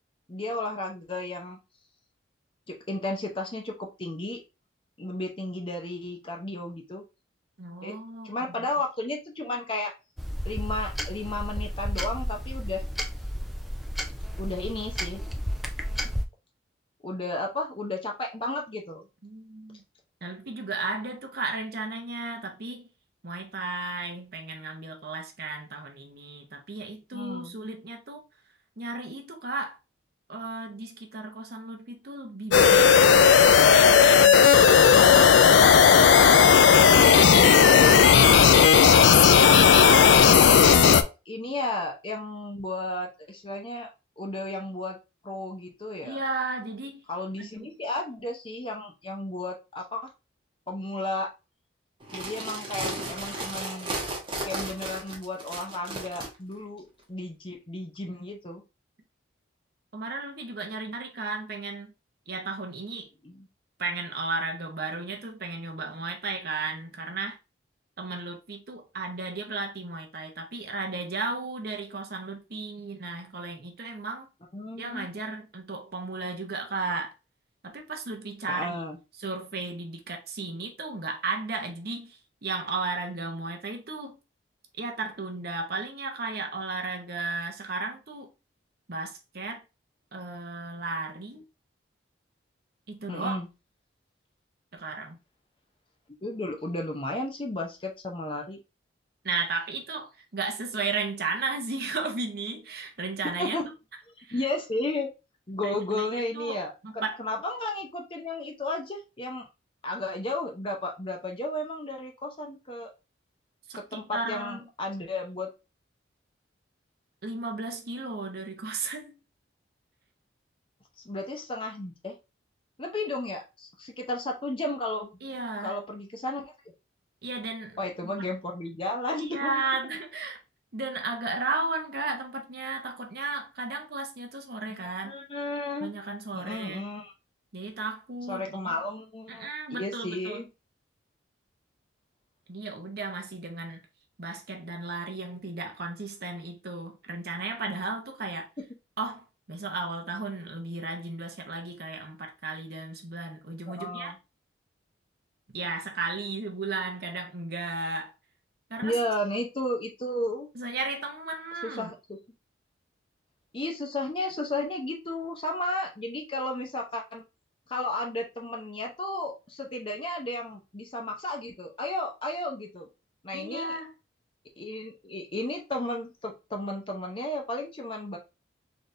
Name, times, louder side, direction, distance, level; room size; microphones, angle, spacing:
voice 1, 0.3-1.6 2.7-4.4 5.0-7.0 7.8-8.0 8.2-9.9 10.4-12.8 14.4-15.2 17.0-19.1 27.1-27.6 39.7-45.0 45.2-46.2 47.1-50.1 50.7-51.3 52.1-53.9 54.4-58.6 63.2-63.5 74.5-75.1 78.5-79.0 93.1-93.5 96.2-98.6 103.4-103.7 104.2-105.1 105.5-109.4 109.8-112.9 113.8-115.5 121.0-122.2 122.8-125.1 125.6-126.5 127.8-129.6 134.7-135.9 136.3-137.1 138.3-140.5 153.7-154.2 158.8-160.5 161.6-162.2 163.5-167.2 167.7-172.9 173.2-173.8 174.6-178.2, left 2 dB, 30° left, 0.7 m, -33 dB
voice 2, 7.6-8.7 19.2-19.8 20.2-22.9 23.2-28.2 28.8-29.8 30.3-33.0 33.8-38.1 46.0-47.0 47.4-47.7 59.9-61.9 62.3-63.1 63.8-67.4 68.0-74.3 74.8-77.1 77.6-78.8 79.2-84.2 84.8-88.3 88.9-89.6 90.1-91.4 92.9-93.4 94.7-95.2 99.2-103.6 104.2-104.4 105.6-107.2 113.7-114.6 117.2-119.2 125.2-125.8 127.2-127.8 129.2-130.4 130.7-135.1 135.8-136.8 137.5-138.7 139.3-140.5 142.5-143.8 144.2-148.5 149.0-154.1 155.5-158.1 158.7-158.9 160.5-161.9 173.3-173.9, right 3 dB, 55° right, 0.9 m, -34 dB
sound 1, 10.2-16.2, equal, ahead, 0.4 m, -32 dB
sound 2, 32.5-41.0, left 7 dB, 70° left, 0.4 m, -15 dB
sound 3, 52.0-56.3, right 2 dB, 25° right, 1.1 m, -34 dB
4.0 x 3.3 x 2.6 m
head